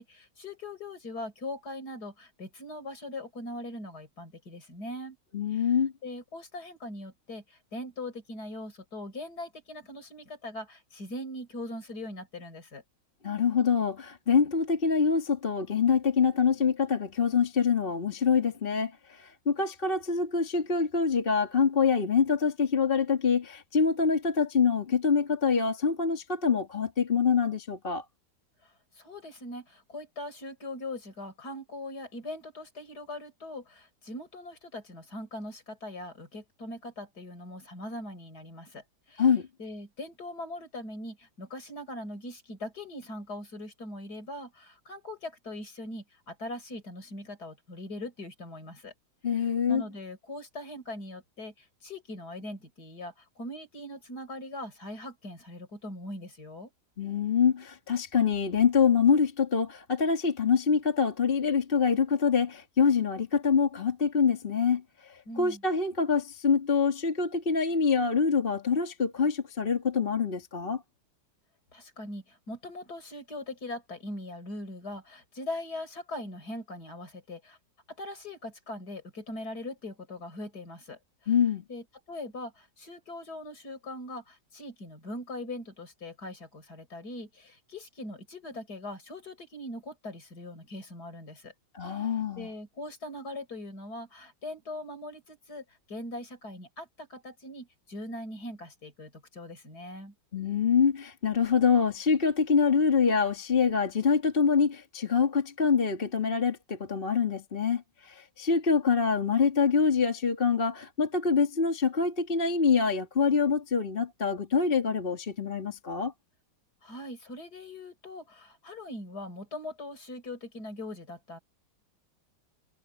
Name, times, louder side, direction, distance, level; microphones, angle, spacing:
voice 1, 0.0-5.2 5.5-5.7 6.0-12.8 28.6-28.7 29.0-39.3 39.6-48.9 49.3-56.7 65.3-65.6 71.7-77.6 77.9-81.3 81.7-91.5 91.8-92.1 92.4-100.1 116.8-121.4, left 1 dB, 55° left, 5.7 m, -41 dB
voice 2, 5.3-5.9 13.2-28.0 39.2-39.5 49.2-49.8 57.0-70.8 81.3-81.6 91.7-92.5 100.3-116.1, left 6 dB, 30° left, 2.1 m, -25 dB
omnidirectional pair, 2.0 m